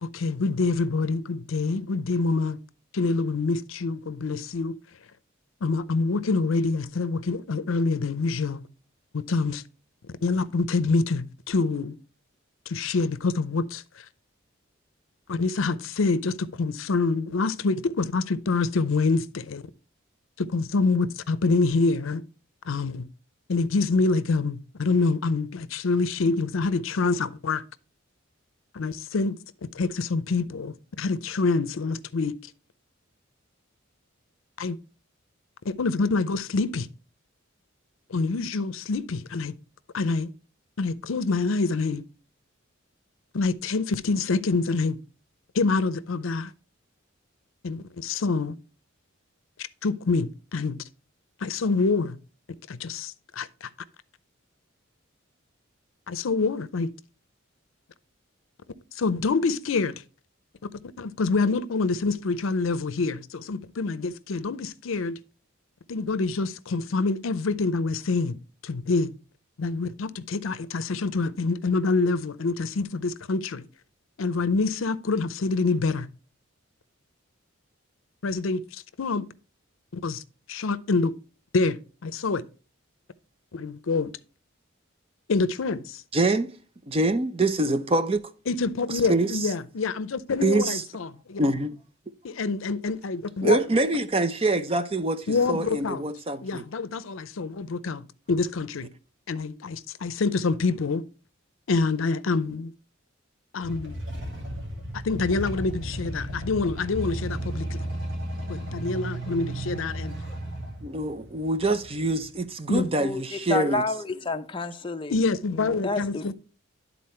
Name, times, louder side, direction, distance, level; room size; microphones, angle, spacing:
voice 1, 0.0-2.6 2.9-4.8 5.6-8.6 9.1-9.6 10.2-12.0 12.7-13.8 15.3-19.6 20.4-22.2 22.7-23.0 23.5-27.6 28.7-29.4 29.7-32.3 34.6-34.8 35.6-36.9 38.1-39.5 39.9-40.3 40.8-42.0 43.3-45.0 45.5-46.5 47.6-48.5 49.8-50.8 51.4-52.2 52.7-53.7 56.1-56.9 58.9-59.9 61.0-65.2 65.9-68.4 68.6-69.1 69.6-73.6 74.2-76.1 78.2-79.3 79.9-80.2 80.5-81.1 81.5-81.8 82.0-82.4 83.5-84.1 85.3-86.0 88.5-91.5 92.2-93.6 95.3-96.0 96.4-98.0 98.3-98.9 99.3-101.0 101.7-102.7 103.5-103.9 105.0-107.8 108.5-110.1 112.7-112.9 115.1-116.3, left 3 dB, 75° left, 0.6 m, -26 dB
voice 2, 86.1-86.5 86.9-88.2 89.1-89.5 90.4-90.8 91.4-91.7 93.4-96.6 110.8-113.8, right 2 dB, 30° right, 0.5 m, -25 dB
sound 1, 103.6-112.5, right 1 dB, 65° right, 2.2 m, -34 dB
voice 3, 113.0-115.2 115.5-116.3, left 3 dB, 25° left, 0.5 m, -30 dB
11.0 x 4.1 x 4.3 m
head